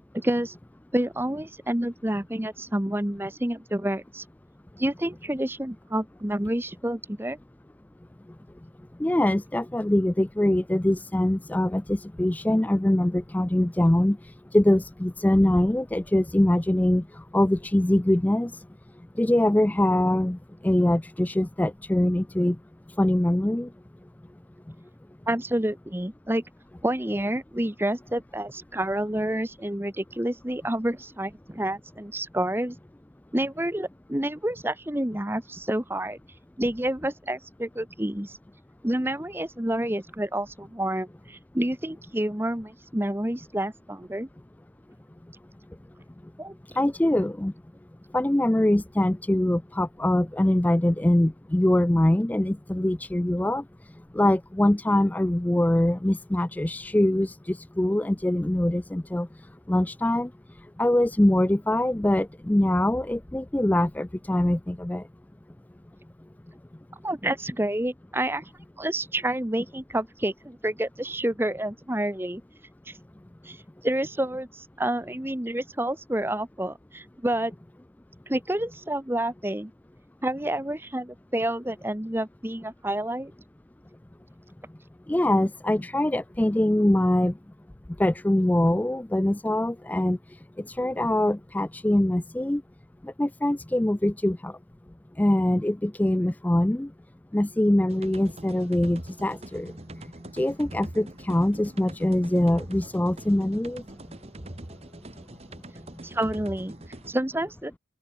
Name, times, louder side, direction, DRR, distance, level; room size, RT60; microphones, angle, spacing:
voice 1, 0.1-0.5 0.9-4.2 4.8-7.4 25.3-26.4 26.8-32.8 33.3-36.2 36.6-38.4 38.8-44.3 46.4-46.5 67.0-68.5 68.8-72.4 72.9-73.0 73.4-77.5 78.3-79.7 80.2-83.3 106.0-106.7 107.1-107.7, right 1 dB, 10° right, 1.0 m, -29 dB
voice 2, 9.0-14.2 14.5-17.0 17.3-18.5 19.2-20.4 20.6-22.6 23.0-23.7 46.7-47.5 48.1-53.6 54.1-59.3 59.7-60.3 60.8-65.0 85.1-87.3 88.0-90.2 90.7-92.6 93.2-94.5 95.2-96.9 97.3-99.7 100.3-103.8, left 1 dB, 10° left, 0.3 m, -23 dB
sound 1, 97.9-107.1, right 1 dB, 35° right, 1.6 m, -43 dB
open air
head